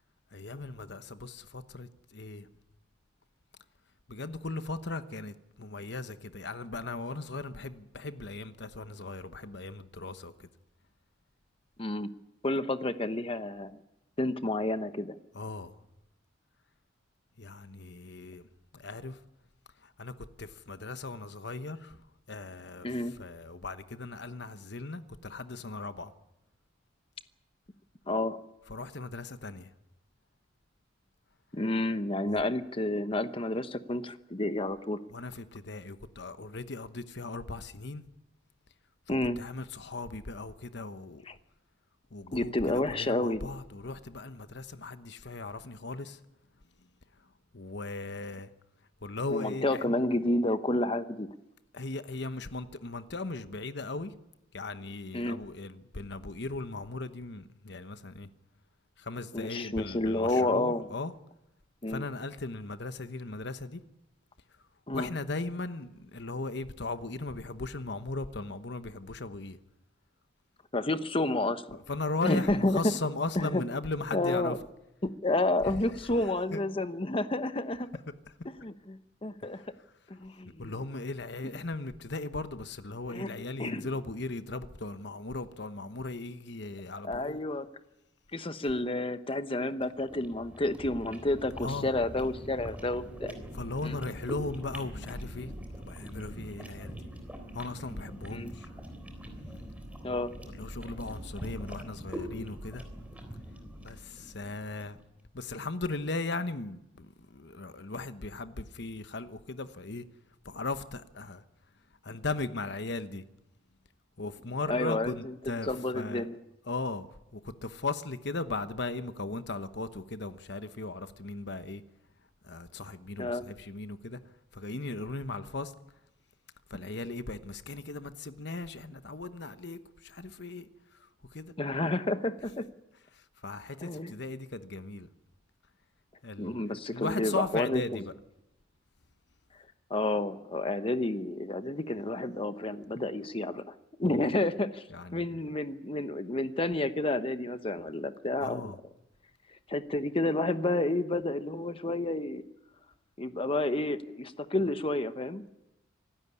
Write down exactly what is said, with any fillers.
ايام المدرسة بص فترة ايه، بجد كل فترة كانت مميزة كده يعني. انا انا وانا صغير بحب بحب الايام بتاعت وانا صغير، وبحب ايام الدراسة وكده. امم كل فترة كان ليها سنت معينة كده. اه يعني عارف، انا كنت في مدرسة وانا صغير، آه ف... امم وبعد كده نقلنا عزلنا، كنت لحد سنة رابعة، اه. فروحت مدرسة تانية. امم يعني و... نقلت نقلت مدرستك وانت في ابتدائي على طول. وانا في ابتدائي، وكنت اوريدي قضيت فيها اربع سنين، فكنت امم عامل صحابي بقى وكده و... دي وجروب بتبقى كده وحشة كلنا مع قوي. بعض. ورحت بقى المدرسة محدش فيها يعرفني خالص، و... واللي هو ومنطقة ايه، كمان جديدة وكل حاجة جديدة. هي هي مش منطقة منطقة مش بعيدة قوي يعني. ابو امم بين ابو قير والمعمورة دي م- يعني مثلا ايه، خمس دقايق مش مش بال... اللي هو بالمشروع اه. اه. فانا امم نقلت من المدرسة دي للمدرسة دي. واحنا امم دايما اللي هو ايه، بتوع ابو قير ما بيحبوش المعمورة، وبتوع المعمورة ما بيحبوش ابو قير. ففي خصومة أصلا. فانا رايح مخصم اصلا من قبل ما حد يعرفني. آه. آه، في خصومة أساسا. واللي هم ايه العيال، احنا من ابتدائي برضه، بس اللي هو ايه، العيال ينزلوا ابو قير يضربوا بتوع المعموره، وبتوع المعموره يجي على ابو قير. أيوه، قصص ال- بتاعت زمان بقى، بتاعت منطقتي ومنطقتك اه. والشارع ده والشارع ده وبتاع. فاللي هو انا رايح لهم بقى ومش عارف ايه، طب هيعملوا فيه ايه العيال دي، وانا اصلا ما بحبهمش. مم. اه. واللي هو شغل بقى عنصريه من واحنا صغيرين وكده. بس آه بس الحمد لله يعني، م- الواحد بيحبب في خلقه كده، فايه، فعرفت أ- اندمج مع العيال دي. وفي مرة ايوه، عرفت كنت تظبط في الدنيا. اه وكنت في فصل كده، بعد بقى ايه مكونت علاقات وكده ومش عارف ايه، وعرفت مين بقى ايه، آه، تصاحب مين وما اه. تصاحبش مين وكده. فجايين يقروني مع الفصل، فالعيال ايه بقت ماسكاني كده، ما تسيبناش احنا اتعودنا عليك ومش عارف ايه وكده. فحتة ابتدائي دي كانت جميلة. ال... بس كان الواحد بيبقى صعب في حوار اعدادي الفصل. بقى. اه، اعدادي. الاعدادي كان الواحد اه فعلا بدأ يصيع بقى. يعني من من من من تانية كده اعدادي مثلا ولا بتاع. اه الحتة دي كده الواحد بقى ايه بدأ اللي هو شوية ي- يبقى بقى ايه يستقل شوية، فاهم.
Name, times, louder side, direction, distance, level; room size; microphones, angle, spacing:
voice 1, 0.3-2.5 4.1-10.5 15.3-15.7 17.4-18.5 18.7-19.2 19.8-20.1 20.4-22.0 22.3-26.1 28.7-29.7 32.3-32.4 35.1-38.0 39.1-41.2 42.1-46.2 47.5-48.5 49.0-50.0 51.7-54.1 54.5-58.3 59.0-61.1 61.9-63.8 64.9-69.6 71.7-74.6 75.7-75.8 76.5-76.6 80.6-87.4 91.6-91.9 93.5-95.5 95.8-97.0 97.5-98.7 100.5-102.8 103.8-105.0 105.3-110.0 110.4-111.4 112.0-113.2 114.2-115.7 115.9-116.3 116.7-121.8 122.4-124.2 124.5-125.7 126.7-130.7 131.3-131.5 133.4-135.1 136.2-138.1 144.0-144.2 144.9-145.3 148.4-148.8, left 3 dB, 60° left, 1.1 m, -38 dB
voice 2, 11.8-12.1 12.4-13.8 14.2-15.1 22.8-23.1 28.1-28.4 31.5-35.0 39.1-39.4 41.3-41.4 42.3-43.5 49.3-51.3 55.1-55.4 59.3-60.9 61.8-62.0 64.9-65.1 70.7-71.6 72.2-72.8 73.4-73.6 74.1-74.6 75.0-77.9 78.6-79.6 80.2-80.7 83.1-83.3 83.6-83.8 87.0-87.7 88.3-93.3 93.8-94.0 98.3-98.5 100.0-100.3 114.7-116.4 123.2-123.4 131.6-132.7 133.8-134.1 136.4-138.0 139.9-143.6 144.0-144.8 145.1-148.7 149.7-152.4 153.2-155.4, left 2 dB, 30° left, 1.0 m, -30 dB
sound 1, 89.8-105.0, equal, 10° right, 3.7 m, -43 dB
25.0 x 12.5 x 9.9 m
head